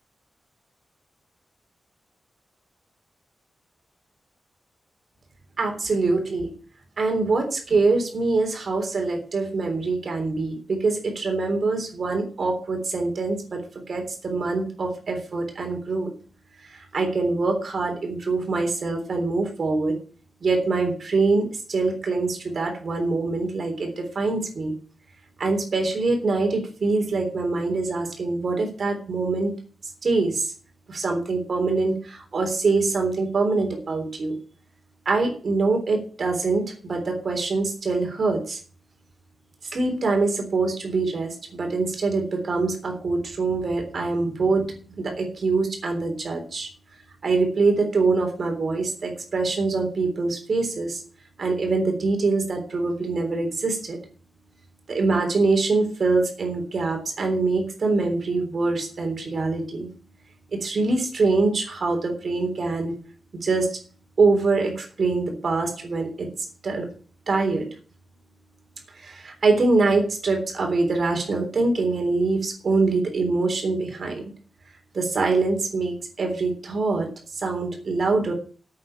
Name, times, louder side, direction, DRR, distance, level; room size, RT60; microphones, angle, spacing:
voice 1, 5.6-6.5 7.0-16.1 16.6-20.0 20.4-24.7 25.4-29.5 30.0-30.5 30.9-34.4 35.1-38.6 39.7-46.7 47.2-51.0 51.4-54.0 54.9-59.9 60.5-63.0 63.4-63.8 64.2-66.3 66.6-66.9 67.3-67.7 68.9-74.3 74.9-78.3, right 3 dB, 55° right, 3 dB, 3.6 m, -24 dB
8.6 x 7.9 x 8.7 m, 0.40 s
wide cardioid pair, 115°, 0 cm